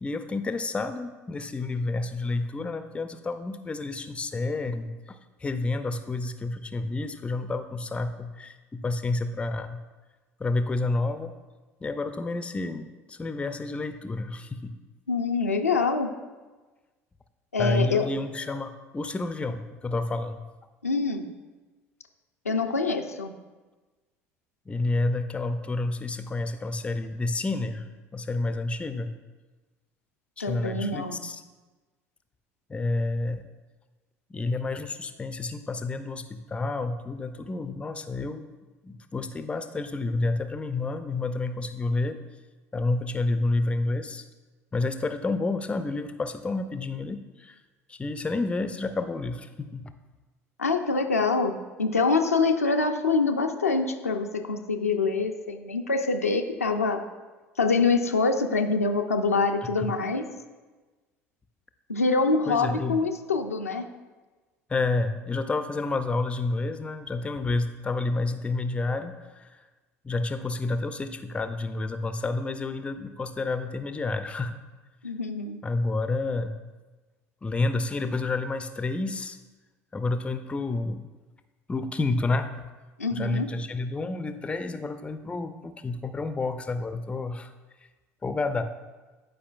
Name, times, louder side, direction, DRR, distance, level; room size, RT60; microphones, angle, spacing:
voice 1, 0.0-4.9 5.4-9.8 10.4-11.3 11.8-14.7 17.6-20.4 24.7-27.9 28.1-29.1 30.4-31.4 32.7-33.4 34.3-38.5 38.8-42.2 42.7-44.2 44.7-47.6 47.9-49.9 59.8-59.9 62.5-63.0 64.7-69.5 70.0-74.5 75.6-76.5 77.4-79.4 79.9-81.1 81.7-82.6 83.1-87.5 88.2-88.6, left 3 dB, 15° left, 10 dB, 0.4 m, -29 dB
voice 2, 15.1-16.1 17.5-18.1 20.8-21.3 22.5-23.3 30.4-31.2 50.6-51.5 51.8-57.0 57.6-60.2 61.9-63.9 75.0-75.6 83.0-83.5, left 4 dB, 85° left, 4 dB, 0.4 m, -25 dB
10.0 x 4.8 x 2.4 m, 1.3 s
figure-of-eight pair, 65°, 8 cm